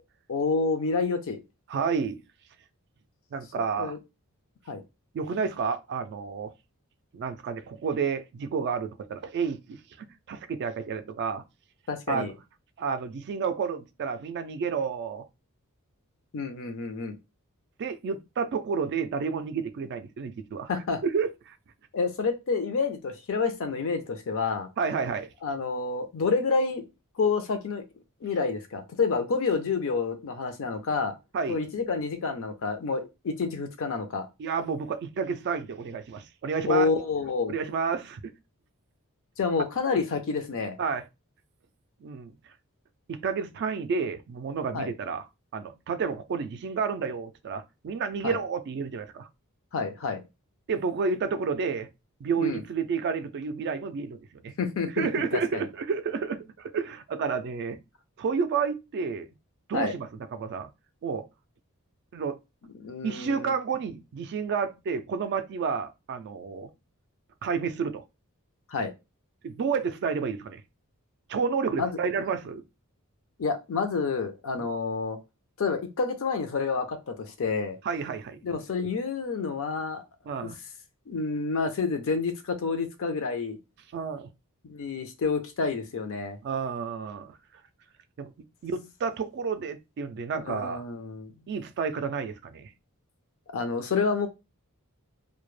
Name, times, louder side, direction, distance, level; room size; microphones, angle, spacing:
voice 1, 0.3-1.4 3.8-4.0 4.7-4.8 11.9-12.3 16.3-17.1 20.7-21.0 21.9-24.7 25.4-26.8 27.2-27.8 28.2-31.1 31.5-34.3 36.6-37.5 39.4-40.8 44.7-44.9 48.2-48.4 49.7-50.2 52.4-52.6 54.6-55.6 59.7-59.9 62.7-63.5 68.7-68.9 71.8-72.0 73.4-75.2 75.6-77.8 78.4-80.0 80.4-80.5 81.1-83.6 84.6-86.4 90.3-91.3 93.5-94.3, left 4 dB, 65° left, 0.5 m, -29 dB
voice 2, 1.7-2.2 3.3-3.9 5.1-6.5 7.1-11.4 12.1-12.3 12.8-15.2 17.8-20.7 21.0-21.5 24.8-25.3 31.3-31.6 34.4-36.9 37.5-38.3 40.8-41.0 42.0-42.3 43.1-45.2 45.5-49.3 50.7-51.9 52.2-54.5 55.0-57.8 58.2-59.3 59.7-60.7 61.0-61.3 62.1-62.4 63.0-66.7 67.4-68.0 69.4-70.6 71.3-72.6 74.5-74.7 77.8-78.4 80.3-80.6 83.9-84.3 86.4-87.4 88.2-88.3 88.6-90.8 91.5-92.7, right 5 dB, 50° right, 0.3 m, -30 dB
2.1 x 2.0 x 3.1 m
head